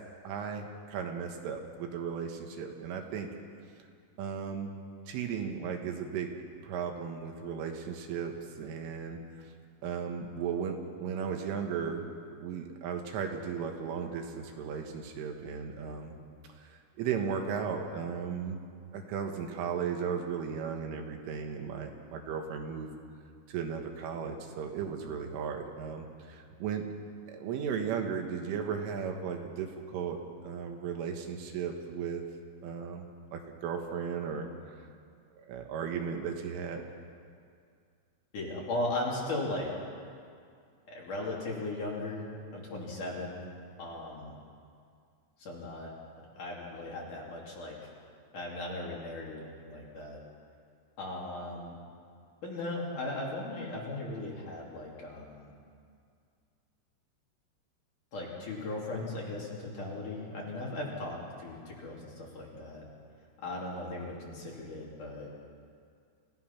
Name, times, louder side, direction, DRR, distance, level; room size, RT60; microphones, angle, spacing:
voice 1, 0.2-3.3 4.2-4.8 5.1-6.3 6.6-9.5 9.8-16.2 16.6-18.6 18.9-22.9 23.5-26.9 27.3-30.2 30.4-32.2 32.6-33.1 33.3-34.8 35.5-36.8, right 6 dB, 75° right, 3 dB, 3.9 m, -36 dB
voice 2, 38.3-39.7 40.9-42.2 42.5-43.4 43.8-44.3 45.4-45.9 46.4-47.8 48.3-50.2 51.0-51.8 52.4-55.5 58.1-62.8 63.4-65.3, left 2 dB, 45° left, -4 dB, 3.9 m, -37 dB
28.0 x 16.5 x 5.9 m, 2.3 s
omnidirectional pair, 5.9 m